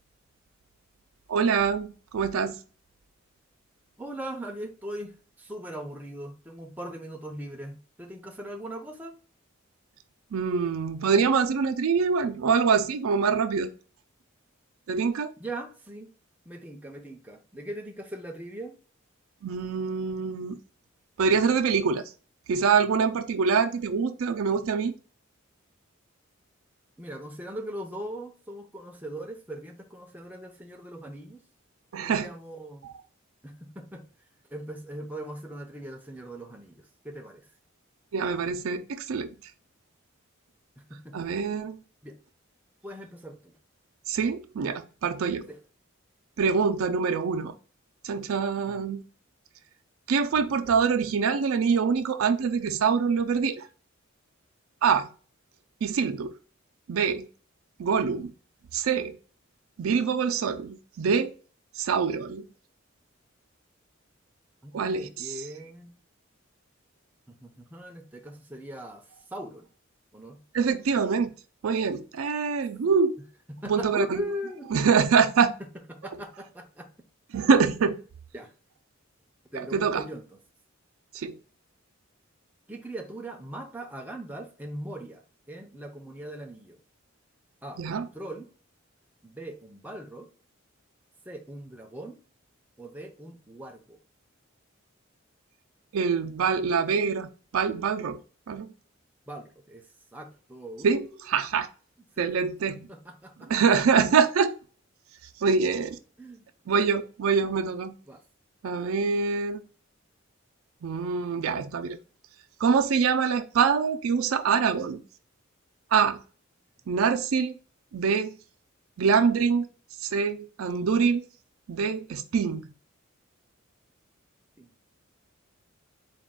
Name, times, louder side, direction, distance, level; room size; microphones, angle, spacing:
voice 1, 1.3-2.6 10.3-13.7 14.9-15.3 19.4-20.6 21.2-22.1 22.5-24.9 31.9-32.3 32.8-32.9 38.1-39.3 41.1-41.8 44.1-45.5 46.4-47.6 48.0-49.0 50.1-53.7 54.8-55.1 55.8-56.4 56.9-57.3 57.8-58.3 58.7-59.2 59.8-61.3 61.8-62.5 64.7-65.4 70.5-71.3 71.6-73.1 73.7-74.2 74.7-75.6 77.3-78.0 79.5-80.1 81.1-81.4 87.8-88.1 95.9-98.2 98.5-98.7 100.8-101.7 102.2-102.9 103.5-104.6 105.4-106.0 106.7-108.0 108.6-109.6 110.8-112.0 112.6-115.0 115.9-116.2 116.9-117.5 117.9-118.3 119.0-119.7 120.0-121.3 121.7-122.7, right 5 dB, 85° right, 0.4 m, -25 dB
voice 2, 4.0-9.2 15.4-16.1 16.5-18.8 27.0-31.4 32.0-32.9 33.4-34.0 34.5-37.4 40.8-41.3 42.0-42.2 42.8-43.6 45.5-45.6 48.7-48.9 64.6-65.9 67.3-69.7 70.1-70.4 73.5-74.8 75.6-77.1 78.3-78.5 79.5-80.4 82.7-85.2 85.5-86.8 87.6-88.5 89.2-90.3 91.3-92.2 92.8-94.0 99.3-101.1 102.2-102.4 102.9-103.5 106.2-106.4 108.1-108.2 124.6-124.7, right 1 dB, 10° right, 0.5 m, -40 dB
4.1 x 2.3 x 3.6 m
head